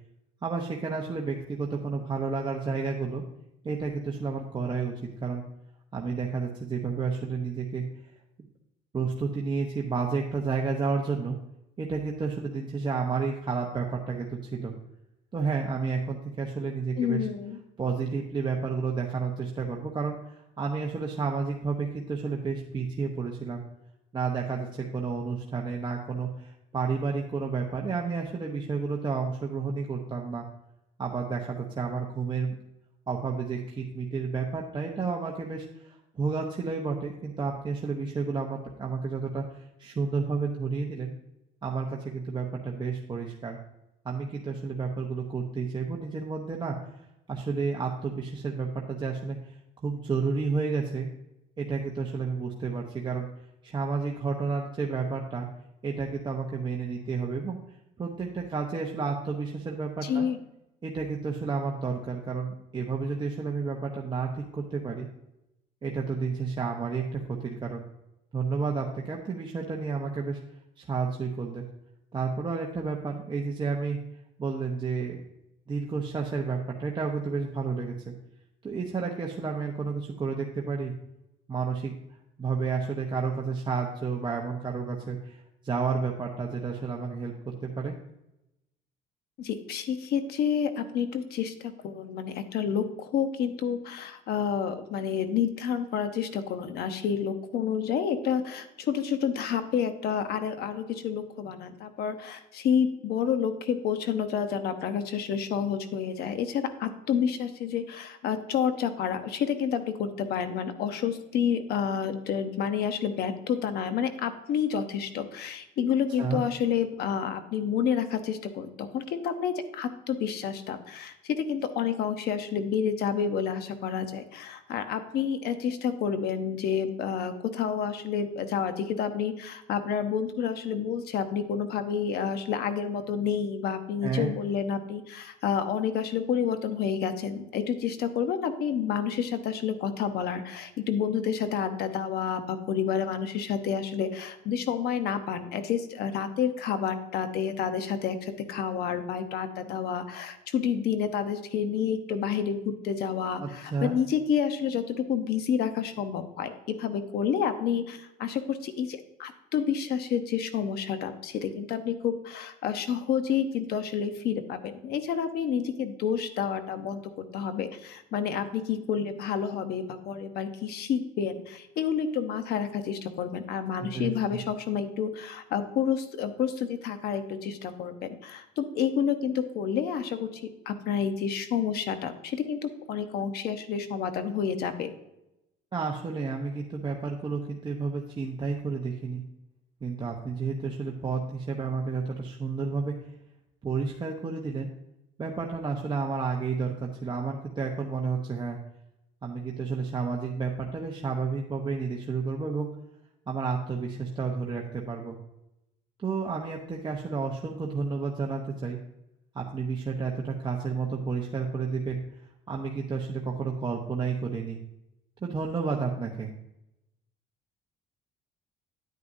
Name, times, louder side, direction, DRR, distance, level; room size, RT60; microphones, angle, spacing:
voice 1, 0.4-3.2 3.6-4.9 5.2-5.4 5.9-7.8 8.9-11.4 11.8-14.7 15.3-17.3 17.8-23.6 24.1-30.4 31.0-32.6 33.1-41.1 41.6-43.6 44.0-46.8 47.3-49.6 49.8-51.1 51.6-53.3 53.6-55.5 55.8-57.6 58.0-60.3 60.8-65.1 65.8-67.8 68.3-70.4 70.8-71.6 72.1-74.0 74.4-75.2 75.7-78.1 78.6-80.9 81.5-82.0 82.4-87.9 116.2-116.4 134.0-134.3 153.4-154.0 173.8-174.4 185.7-189.2 189.8-192.9 193.6-194.7 195.2-198.6 199.2-202.7 203.3-205.2 206.0-208.8 209.3-212.0 212.5-214.6 215.2-216.3, right 5 dB, 25° right, -1 dB, 0.9 m, -31 dB
voice 2, 17.0-17.6 60.0-60.4 89.4-167.0 167.3-184.9, left 8 dB, 70° left, 9 dB, 1.0 m, -29 dB
9.4 x 9.2 x 2.7 m, 0.87 s
cardioid pair, 110°, 17 cm